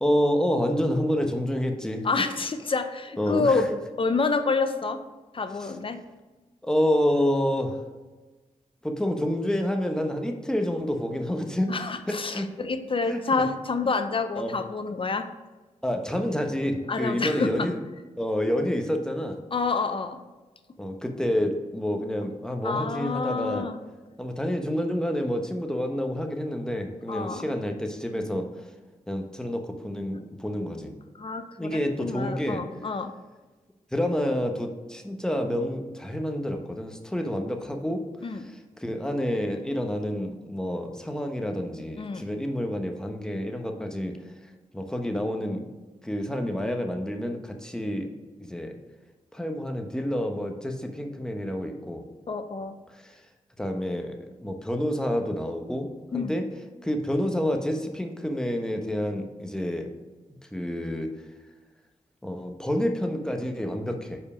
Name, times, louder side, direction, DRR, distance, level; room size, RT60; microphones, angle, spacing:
voice 1, 0.0-2.0 3.2-3.7 5.6-5.7 6.6-7.8 8.8-11.7 12.1-12.5 13.1-13.2 14.3-14.6 15.0-15.1 15.8-17.8 18.2-19.4 20.8-23.7 24.2-28.5 29.1-30.9 31.6-32.6 33.9-38.0 38.3-38.5 38.8-44.2 44.7-45.7 46.0-48.1 48.4-48.8 49.3-52.0 52.9-53.1 53.6-55.9 56.1-56.5 56.8-59.9 60.5-61.1 62.2-64.2, equal, 5° left, 4 dB, 1.1 m, -28 dB
voice 2, 2.0-3.7 4.0-5.0 5.3-6.0 11.7-15.2 16.9-17.5 19.5-20.2 22.6-23.8 27.1-27.5 30.1-30.2 31.2-33.1 38.2-38.4 42.0-42.2 52.3-52.8 56.1-56.3, left 4 dB, 40° left, 9 dB, 0.6 m, -28 dB
5.3 x 4.8 x 4.9 m, 1.2 s
cardioid pair, 55°, 13 cm